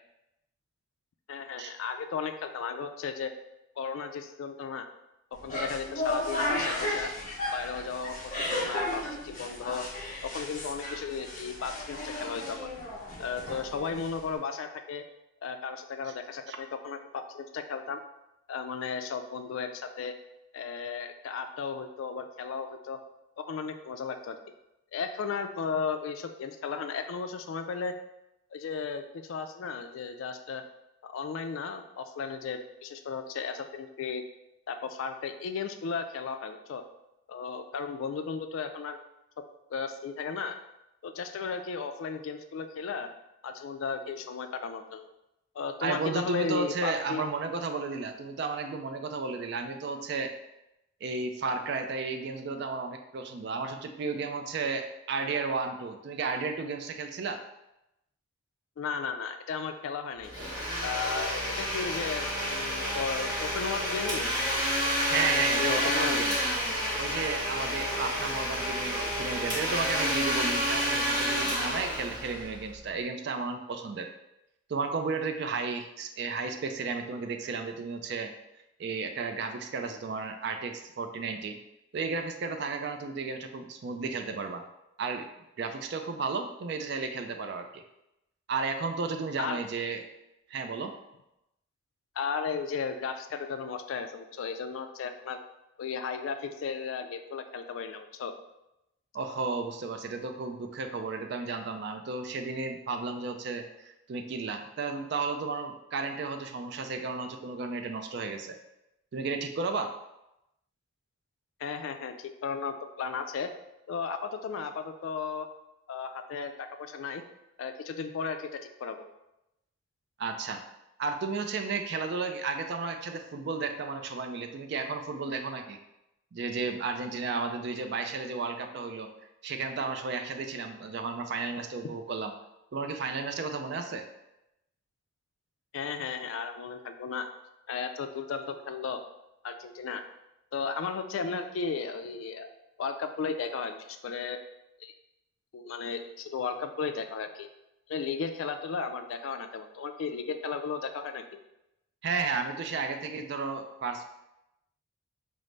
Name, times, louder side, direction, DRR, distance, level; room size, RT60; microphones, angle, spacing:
voice 1, 1.3-3.3 3.8-4.9 5.3-7.1 7.5-9.8 10.2-12.7 13.2-15.0 15.4-18.0 18.5-20.2 20.5-23.0 23.4-24.4 24.9-28.0 28.5-30.6 31.0-34.2 34.7-36.8 37.3-39.0 39.7-40.6 41.0-43.1 43.4-45.1 45.6-47.3 58.8-60.3 60.8-64.6 65.2-66.2 89.4-89.6 92.2-95.4 95.8-98.3 111.6-113.5 113.9-115.5 115.9-117.2 117.6-119.1 135.7-137.3 137.7-139.0 139.4-140.0 140.5-142.5 142.8-144.4 144.8-145.0 145.5-147.5 147.9-151.4, left 5 dB, 75° left, 8 dB, 0.3 m, -35 dB
sound 1, 5.3-14.4, left 1 dB, 35° left, 0.7 m, -34 dB
voice 2, 45.8-50.3 51.0-57.4 65.1-66.3 67.0-74.1 74.7-78.3 78.8-81.6 81.9-84.6 85.0-85.3 85.6-87.8 88.5-90.0 90.5-91.0 99.1-108.6 109.1-109.9 120.2-120.6 121.0-125.8 126.3-129.1 129.4-132.3 132.7-134.0 152.0-154.0, right 4 dB, 55° right, 6 dB, 0.3 m, -33 dB
Domestic sounds home sounds, 60.2-72.8, equal, 20° right, 0.8 m, -30 dB
5.1 x 2.0 x 3.2 m, 0.88 s
head